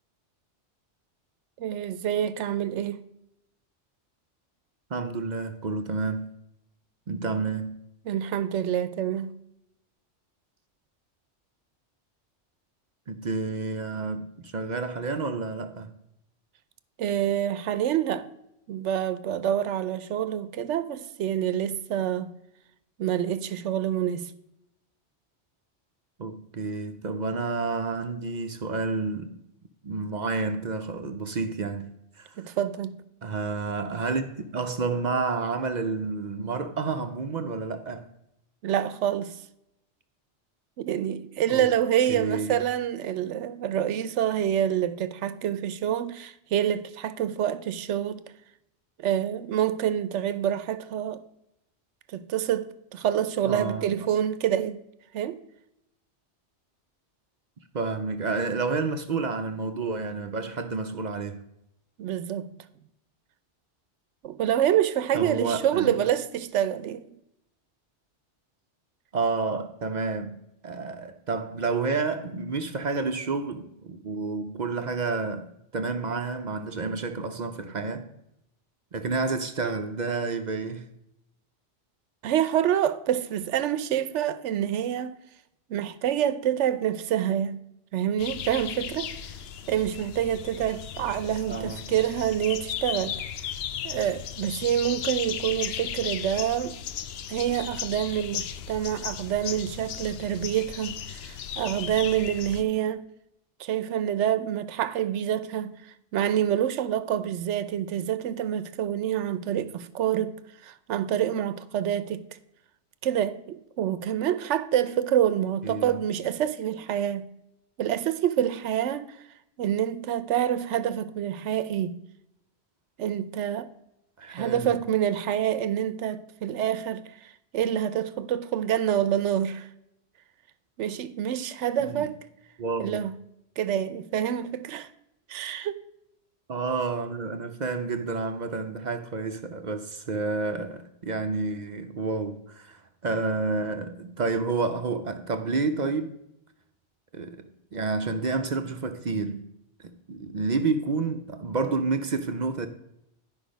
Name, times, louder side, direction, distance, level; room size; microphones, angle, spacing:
voice 1, 1.6-3.0 8.1-9.3 17.0-18.3 18.7-22.3 23.0-24.3 32.4-33.0 38.6-39.4 40.8-48.2 49.0-51.2 52.1-54.8 55.1-55.4 62.0-62.5 64.2-67.2 82.2-85.2 85.7-87.6 87.9-89.1 89.7-93.2 93.8-96.7 97.3-103.0 103.6-105.7 106.1-110.3 110.6-112.3 113.0-117.3 117.8-119.2 119.6-121.9 123.0-123.7 124.3-129.7 130.8-132.2 132.8-133.2 133.6-134.9 135.3-135.8, right 10 dB, 90° right, 0.9 m, -27 dB
voice 2, 4.9-6.3 7.1-7.8 13.1-16.0 26.2-29.4 29.8-32.3 33.2-38.1 41.5-41.7 42.1-42.6 53.4-53.9 57.7-61.4 65.1-65.9 69.1-78.1 78.9-80.9 91.5-91.9 115.6-116.0 124.2-124.8 131.9-132.0 132.6-133.0 136.5-146.2 147.1-147.5 147.7-149.5 149.8-152.7, right 4 dB, 50° right, 0.6 m, -30 dB
sound 1, 88.2-102.6, left 9 dB, 65° left, 0.8 m, -36 dB
10.0 x 5.4 x 5.1 m
omnidirectional pair, 1.2 m